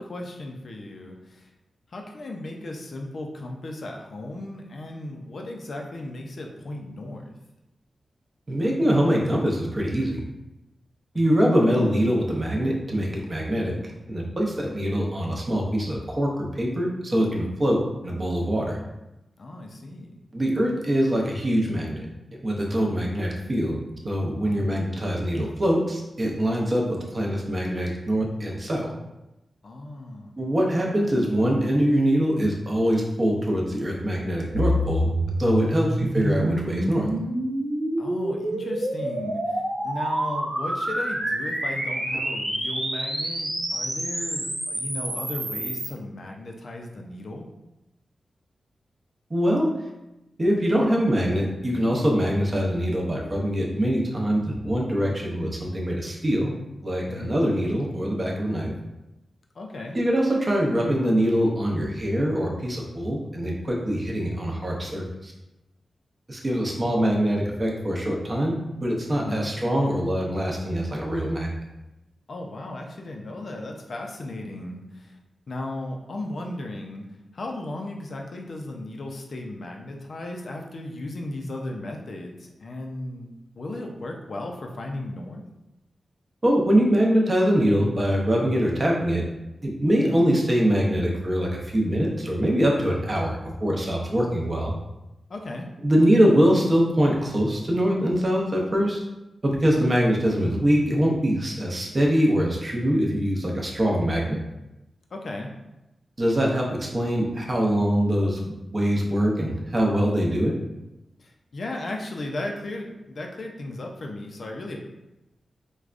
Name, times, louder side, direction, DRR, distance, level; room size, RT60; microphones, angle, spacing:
voice 1, 0.0-1.5 1.9-7.4 11.1-11.4 19.4-20.2 24.5-24.7 29.6-30.3 38.0-47.5 57.1-57.4 59.5-60.0 66.6-67.1 69.1-69.4 72.3-75.2 75.5-85.4 90.0-90.2 95.3-95.7 99.6-99.9 105.1-105.5 111.2-114.8, left 1 dB, 50° left, 1 dB, 0.4 m, -36 dB
voice 2, 8.5-10.2 11.1-13.8 14.1-17.8 18.0-18.8 20.3-22.1 22.4-23.8 24.0-28.9 30.4-35.1 35.4-37.1 49.3-49.7 50.4-56.5 56.8-58.7 59.9-65.3 66.3-71.5 86.4-89.2 89.8-94.7 95.8-99.0 99.4-104.4 106.2-110.6, equal, 25° right, -2 dB, 0.6 m, -23 dB
sound 1, 34.5-45.9, right 1 dB, 80° right, 1.1 m, -27 dB
4.7 x 2.2 x 2.4 m, 0.95 s
wide cardioid pair, 155°, 0 cm